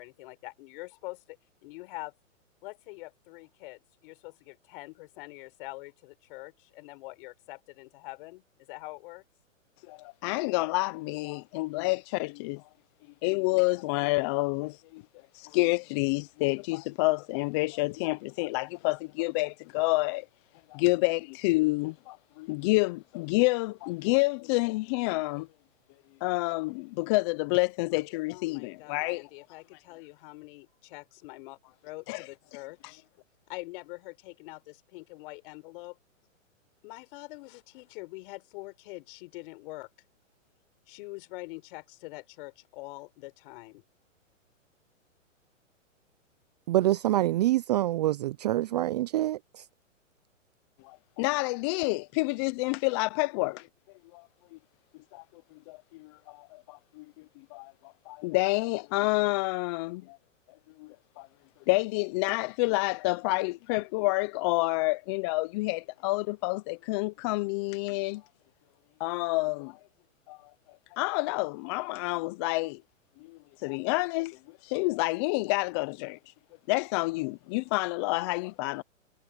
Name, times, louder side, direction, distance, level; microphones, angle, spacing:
voice 1, 0.0-1.4 1.6-2.1 2.6-9.2 28.3-33.0 33.5-36.0 36.8-39.9 40.9-43.8, left 22 dB, 40° left, 4.3 m, -44 dB
voice 2, 9.9-12.6 13.2-15.0 15.3-20.3 20.7-25.5 26.2-29.3 32.1-32.3 50.8-53.7 54.1-54.6 55.1-55.2 55.5-57.2 57.5-60.2 60.8-61.3 61.7-68.2 69.0-69.8 70.3-70.4 70.9-72.8 73.2-76.3 76.7-78.8, left 24 dB, 20° left, 0.5 m, -29 dB
voice 3, 46.7-49.6, right 15 dB, 35° right, 0.5 m, -26 dB
hypercardioid pair, 135°, 40 cm